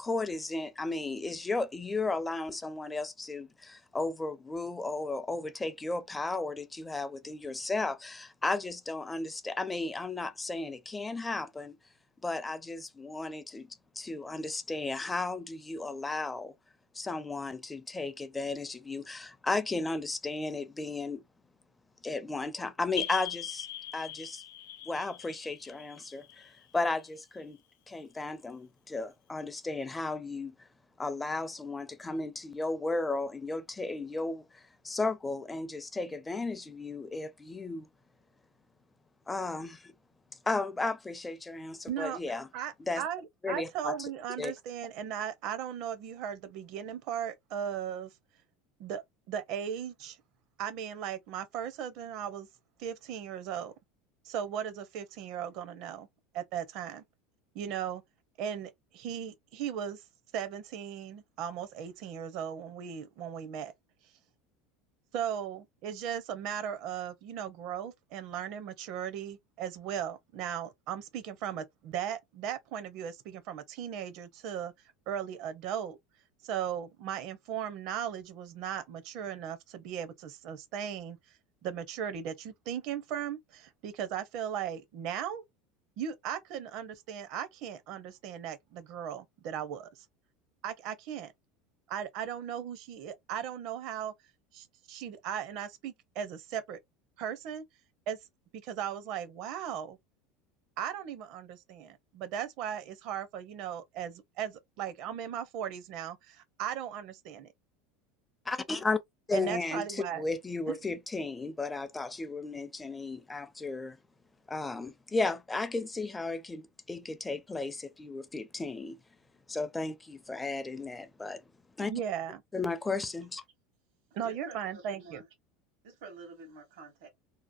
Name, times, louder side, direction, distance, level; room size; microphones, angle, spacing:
voice 1, 0.0-11.8 12.2-16.5 16.9-21.2 22.0-23.7 23.9-24.4 24.9-27.6 27.9-30.6 31.0-37.9 39.3-39.9 40.5-42.5 42.8-43.0 43.4-44.1 44.4-44.5 108.5-109.0 109.3-114.0 114.5-119.0 119.5-121.4 121.8-121.9 122.5-123.4, left 3 dB, 10° left, 0.4 m, -34 dB
sound 1, 23.0-27.4, left 12 dB, 85° left, 0.4 m, -41 dB
voice 2, 41.9-48.1 48.8-50.2 50.6-52.5 52.8-53.7 54.2-56.1 56.3-57.0 57.5-58.0 58.4-60.0 60.3-63.7 65.1-74.7 75.1-76.0 76.4-81.2 81.6-85.4 86.0-90.0 90.6-91.3 91.9-94.1 94.5-96.8 97.2-97.6 98.1-98.2 98.5-100.0 100.8-107.5 109.3-110.2 110.7-110.8 121.9-122.4 124.1-125.2, right 9 dB, 60° right, 0.6 m, -37 dB
voice 3, 124.2-125.3 125.8-127.1, right 4 dB, 80° right, 1.0 m, -49 dB
2.8 x 2.0 x 2.4 m
supercardioid pair, 125°, 0 cm